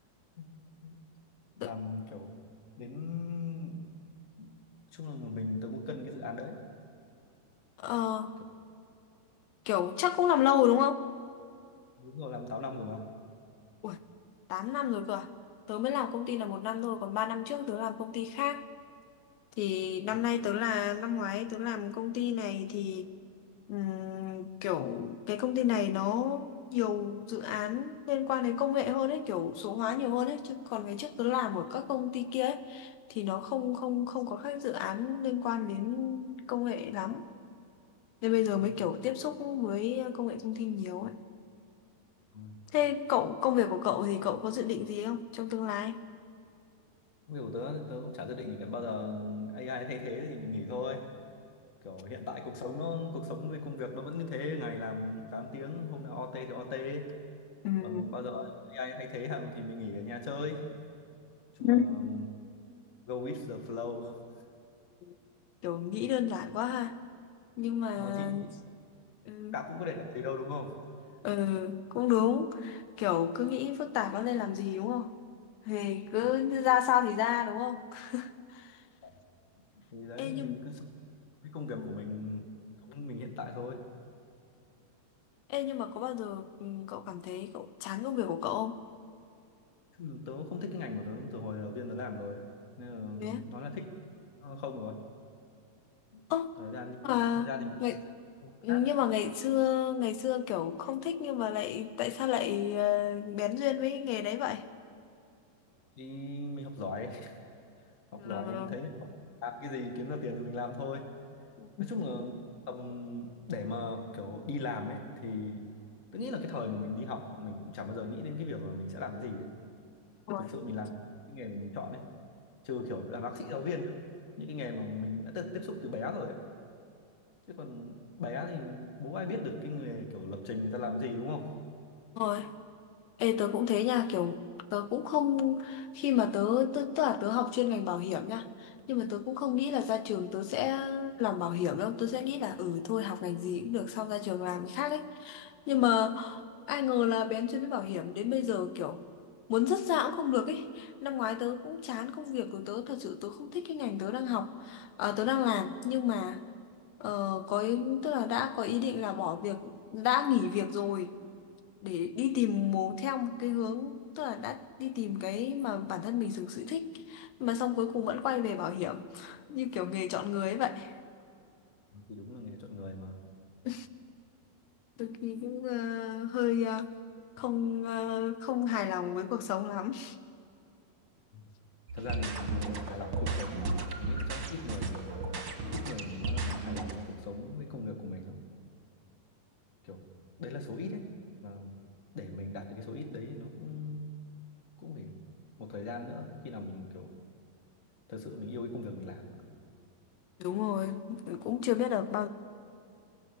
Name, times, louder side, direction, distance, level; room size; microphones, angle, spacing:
voice 1, 1.6-2.5 2.8-3.9 4.4-4.5 4.9-6.6 12.0-13.0 38.6-38.9 42.3-42.5 47.3-51.0 51.8-57.1 57.8-60.7 61.5-62.3 63.1-64.2 68.0-68.3 69.5-70.7 79.9-80.8 81.4-82.4 82.8-83.8 90.0-92.4 92.8-93.9 94.4-95.0 96.1-96.2 96.6-97.0 97.3-97.7 98.4-98.8 106.0-107.3 108.1-109.1 109.4-111.1 111.8-112.3 112.7-115.7 116.1-119.5 120.4-121.0 121.3-122.0 122.6-123.9 124.4-126.4 127.5-131.5 171.9-173.2 181.3-181.5 181.9-185.2 185.7-188.4 189.8-190.1 190.4-191.1 191.4-191.8 192.1-194.1 194.8-195.2 195.6-197.1 198.1-199.4, left 3 dB, 50° left, 0.9 m, -38 dB
voice 2, 7.8-8.3 9.7-11.0 13.8-14.0 14.5-15.3 15.7-18.6 19.6-23.1 23.7-37.3 38.2-41.1 42.7-46.0 57.6-58.1 61.6-62.0 65.0-65.1 65.6-66.9 67.6-68.5 69.3-69.6 71.2-75.1 75.7-78.8 80.2-80.6 81.8-82.0 85.5-88.8 93.2-93.4 96.3-96.5 97.0-97.5 97.8-98.0 98.6-104.7 108.2-108.8 111.6-111.9 120.3-120.5 132.2-132.5 133.2-134.4 134.7-149.0 149.5-156.4 157.0-161.1 161.8-170.9 173.7-173.9 175.0-176.9 177.4-180.2 200.4-202.3, left 11 dB, 90° left, 3.1 m, -31 dB
sound 1, 181.9-186.9, right 2 dB, 45° right, 2.0 m, -34 dB
28.0 x 19.5 x 7.2 m
omnidirectional pair, 4.7 m